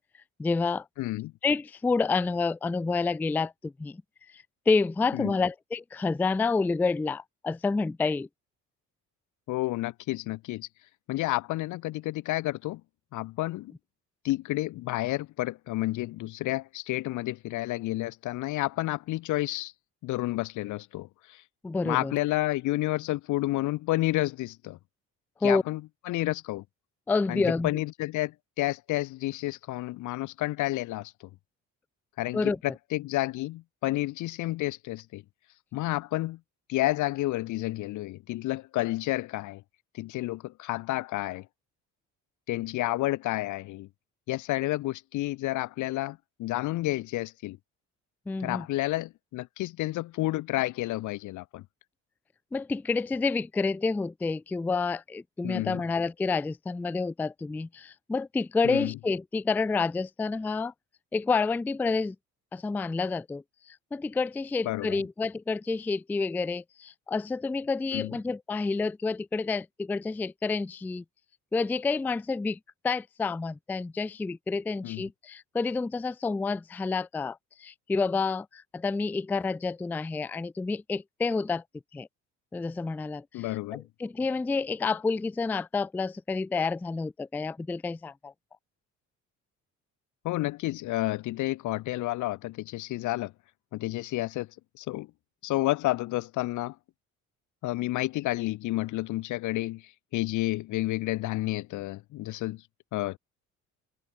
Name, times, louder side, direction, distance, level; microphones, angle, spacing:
voice 1, 0.4-0.8 1.4-4.0 4.3-8.3 21.6-22.1 25.4-25.6 27.1-27.7 32.3-32.6 48.3-48.6 52.5-60.7 61.1-62.2 62.5-71.0 71.5-72.6 72.8-81.6 81.9-82.1 82.5-83.4 84.0-88.3, left 4 dB, 5° left, 0.3 m, -29 dB
voice 2, 1.0-1.3 5.1-5.4 9.5-10.7 11.1-12.8 13.1-13.7 14.2-19.7 20.0-21.4 21.8-24.8 25.4-26.6 27.3-31.1 32.2-35.2 35.7-36.4 36.7-39.6 39.9-41.5 42.5-43.9 44.3-47.6 48.4-51.6 55.4-55.8 58.6-59.0 64.6-65.0 67.9-68.2 74.8-75.0 83.3-83.9 90.2-93.3 93.7-94.5 94.8-95.1 95.4-96.8 97.6-102.6 102.9-103.2, left 17 dB, 85° left, 2.9 m, -30 dB
cardioid pair, 175°, 29 cm